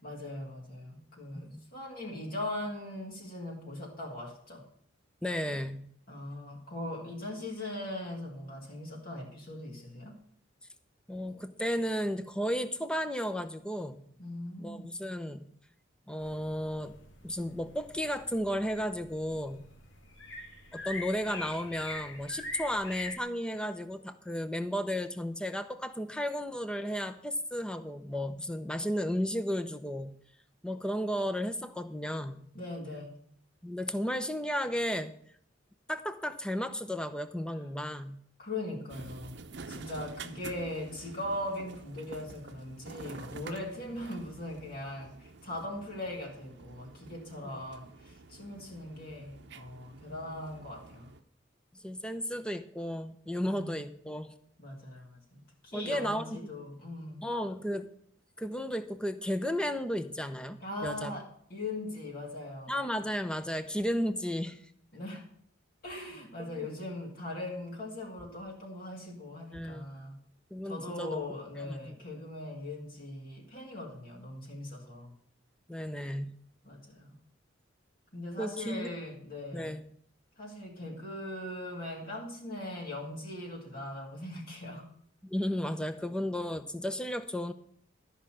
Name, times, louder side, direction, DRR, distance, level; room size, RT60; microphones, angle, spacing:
voice 1, 0.0-4.6 6.1-10.2 14.2-14.9 32.5-33.2 38.4-39.3 39.7-51.1 53.4-53.9 54.6-57.2 60.6-62.8 64.9-65.2 65.8-70.2 70.6-75.1 76.6-77.1 78.1-79.7 80.4-84.8, left 1 dB, 45° left, -2 dB, 2.4 m, -40 dB
voice 2, 5.2-5.8 11.1-14.0 14.6-15.4 16.1-16.9 17.2-19.7 20.7-30.1 30.6-32.5 33.6-35.1 35.9-38.2 50.1-50.3 51.7-54.3 55.7-56.5 57.2-57.9 58.4-61.1 62.7-64.6 66.4-66.7 69.5-69.9 70.5-71.2 71.7-72.0 75.7-76.3 78.4-78.9 79.5-79.8 85.2-87.5, equal, 5° left, 10 dB, 0.7 m, -34 dB
sound 1, 16.2-23.2, left 2 dB, 65° left, 1.8 m, -45 dB
sound 2, 38.9-51.2, right 3 dB, 60° right, 0.8 m, -49 dB
13.0 x 5.6 x 7.5 m, 0.64 s
head